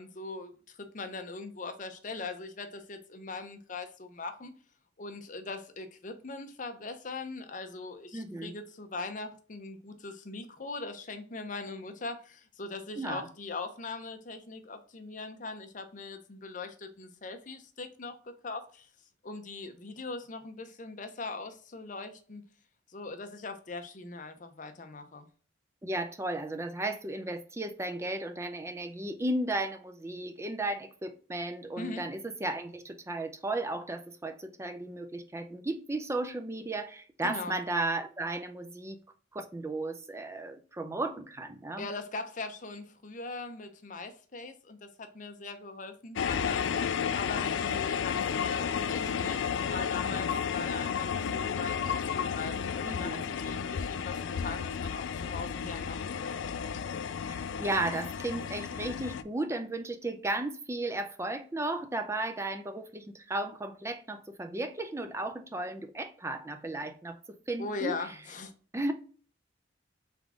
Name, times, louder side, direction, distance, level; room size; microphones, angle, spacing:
voice 1, 0.0-4.5 5.0-18.9 19.2-22.4 22.9-25.3 31.8-32.0 37.2-37.6 41.8-54.2 54.4-56.4 67.6-68.5, left 3 dB, 45° left, 0.7 m, -41 dB
voice 2, 8.1-8.5 13.0-13.3 25.8-39.0 39.3-41.9 52.8-53.2 57.2-68.0 68.7-68.9, right 2 dB, 15° right, 0.4 m, -35 dB
sound 1, 46.2-59.2, left 7 dB, 80° left, 0.4 m, -32 dB
3.6 x 3.6 x 3.6 m
head